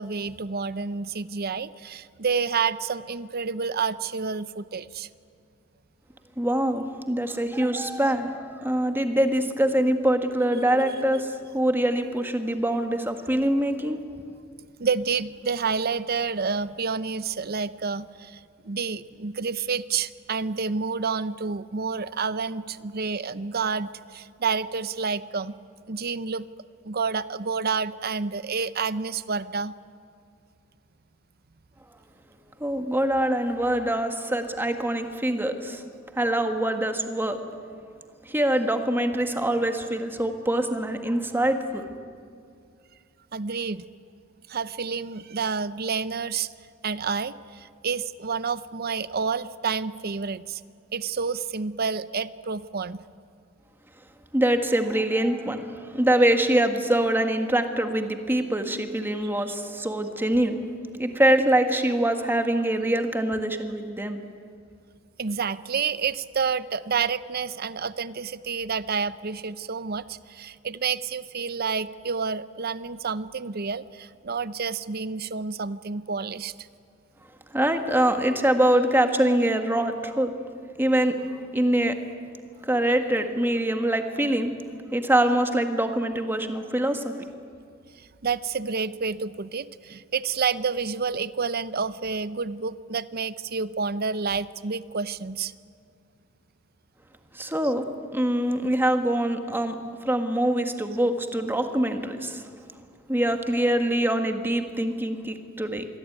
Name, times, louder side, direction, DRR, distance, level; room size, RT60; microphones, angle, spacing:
voice 1, 0.0-5.1 10.5-11.0 14.8-25.5 25.9-26.5 26.8-29.7 43.3-43.9 44.5-46.5 46.8-50.6 50.9-53.0 65.2-76.5 88.0-95.5, right 5 dB, 50° right, 15 dB, 0.7 m, -29 dB
voice 2, 6.4-14.0 32.6-35.8 36.2-37.4 38.3-41.9 54.3-60.7 61.0-64.2 77.5-80.3 80.8-81.2 81.5-82.0 82.6-84.5 84.9-87.1 97.3-97.9 98.1-99.8 100.0-102.4 103.1-105.9, right 1 dB, 10° right, 6 dB, 1.8 m, -24 dB
26.5 x 22.0 x 9.5 m, 2.3 s
head